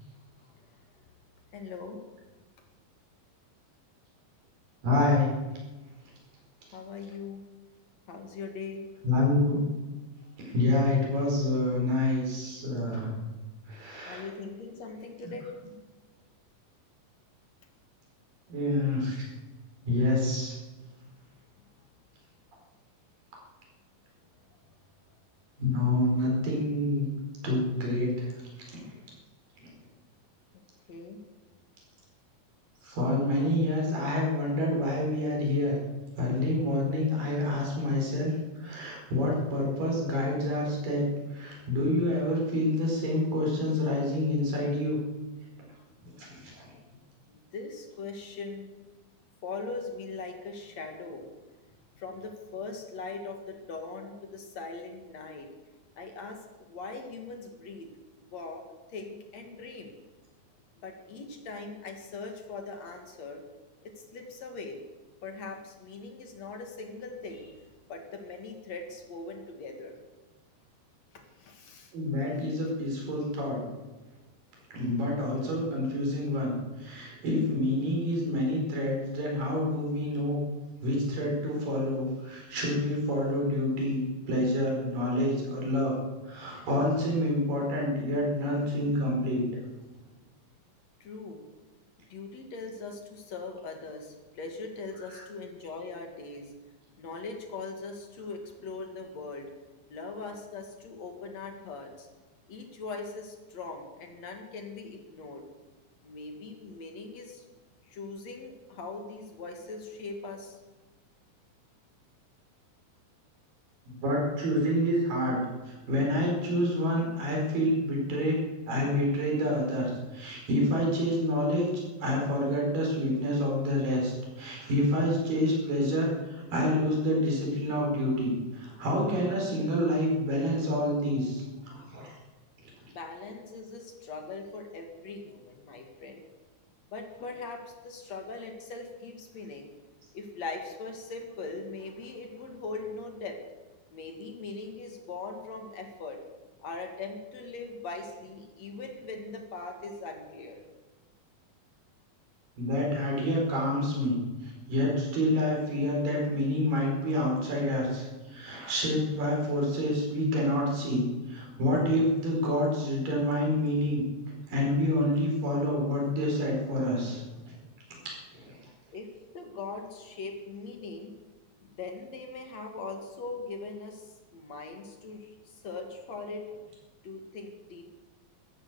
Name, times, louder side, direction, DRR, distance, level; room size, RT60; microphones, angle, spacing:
voice 1, 1.5-2.0 6.7-7.4 8.1-8.9 14.1-15.5 24.4-24.6 30.9-31.2 47.3-48.8 49.4-51.3 52.0-55.5 56.0-56.4 56.7-57.9 58.2-58.6 58.9-59.9 60.8-63.4 63.8-64.8 65.2-67.6 67.9-69.9 71.3-71.9 91.0-91.4 92.1-96.5 97.0-99.5 99.9-102.1 102.5-105.4 106.0-107.4 107.9-110.6 132.9-136.2 136.9-139.7 140.1-143.4 143.9-146.2 146.6-150.6 168.9-171.1 171.6-176.4 177.0-177.9, left 3 dB, 55° left, 4 dB, 2.7 m, -40 dB
voice 2, 4.8-5.3 9.0-9.6 10.4-13.1 13.7-14.3 18.5-19.2 19.8-20.6 25.6-27.1 27.4-28.3 28.7-28.8 32.8-35.8 36.2-38.3 38.6-41.1 41.3-45.0 46.2-46.7 71.9-73.6 74.7-76.5 76.8-80.4 80.8-85.9 86.3-89.4 95.1-95.2 114.0-115.4 115.9-118.4 118.7-132.1 152.6-164.0 164.5-167.2 168.1-168.6, left 1 dB, 70° right, -1 dB, 6.3 m, -28 dB
14.0 x 14.0 x 6.9 m, 1.2 s
omnidirectional pair, 4.1 m